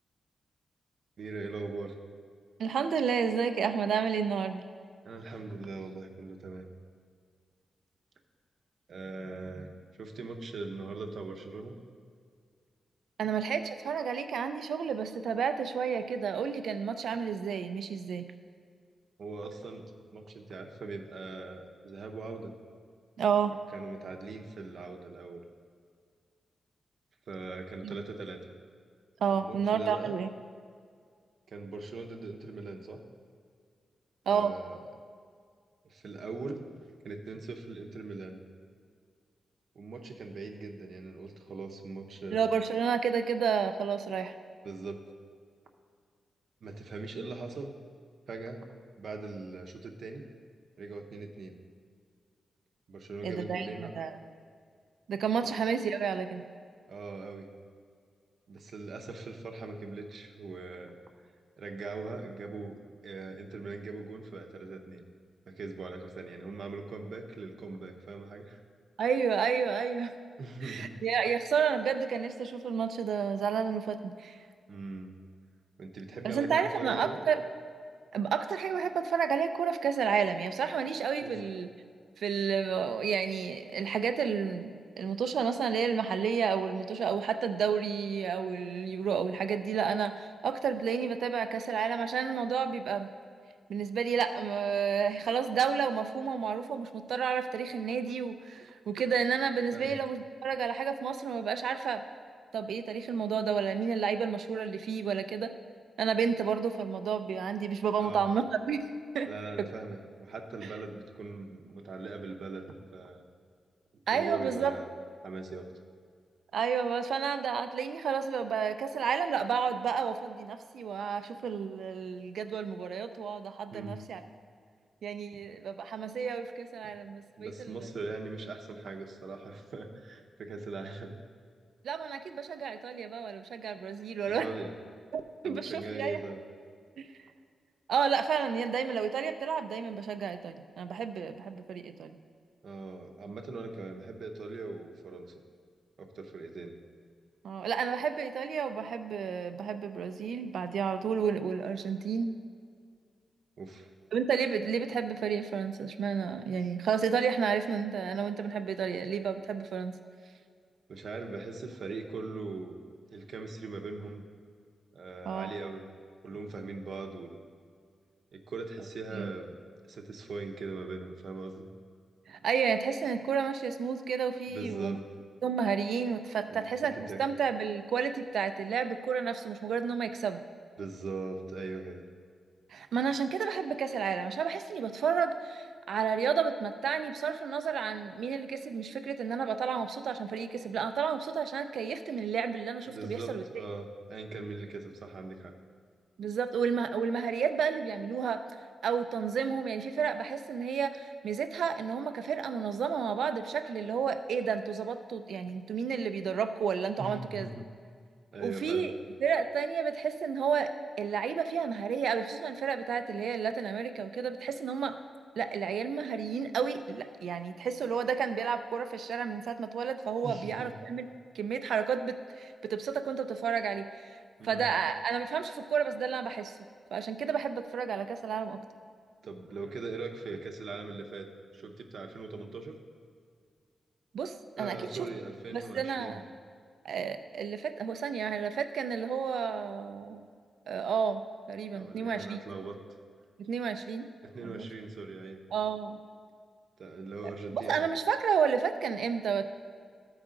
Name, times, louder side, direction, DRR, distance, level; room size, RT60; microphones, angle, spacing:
voice 1, 1.2-2.0 5.0-6.7 8.9-11.8 19.2-22.5 23.7-25.4 27.3-28.4 29.3-30.1 31.5-33.0 34.3-34.8 35.8-36.6 37.0-38.4 39.7-42.6 44.6-45.0 46.6-47.8 48.3-48.7 49.0-50.2 50.8-51.6 52.9-53.9 55.4-55.5 56.9-57.5 58.5-61.0 61.6-65.0 65.5-68.6 70.4-71.0 74.7-75.1 75.8-77.2 81.2-81.3 99.7-100.0 108.0-108.3 109.3-113.3 114.1-114.9 115.2-115.7 123.7-124.0 127.4-131.2 134.3-134.7 135.4-136.4 142.6-145.3 146.0-146.8 153.6-153.9 160.9-162.8 163.1-164.2 164.9-165.8 166.2-167.4 168.3-169.6 169.8-171.7 174.5-175.0 176.5-176.7 177.1-177.2 180.8-182.1 192.9-195.5 207.0-207.7 208.3-208.9 220.2-220.8 224.4-224.6 229.2-231.3 231.5-232.7 234.6-236.2 241.7-242.8 244.2-245.4 246.8-247.8, right 3 dB, 60° right, 3 dB, 0.8 m, -41 dB
voice 2, 2.6-4.6 13.2-18.3 23.2-23.6 27.8-28.0 29.2-30.3 34.3-34.6 42.3-44.3 53.2-54.2 55.1-56.4 69.0-70.1 70.6-74.4 76.2-77.4 78.1-81.7 82.2-93.1 93.7-102.0 102.5-105.5 106.0-108.9 109.1-109.3 109.6-109.7 114.1-114.7 116.5-124.2 125.0-127.8 131.8-134.5 135.1-136.2 137.0-137.1 137.9-142.2 147.4-152.4 154.1-160.0 165.3-165.5 169.1-169.3 172.3-175.0 175.4-180.4 182.7-193.4 196.2-198.4 198.8-207.5 208.4-208.9 209.2-210.7 211.0-215.0 215.4-221.1 221.3-226.5 226.9-228.6 234.1-234.8 235.5-236.2 236.8-240.3 240.7-241.2 241.5-242.4 243.4-244.1 244.4-244.7 245.5-246.0 247.5-249.4, right 6 dB, 85° right, 9 dB, 0.4 m, -31 dB
13.5 x 4.8 x 3.7 m, 2.1 s
wide cardioid pair, 140°, 0 cm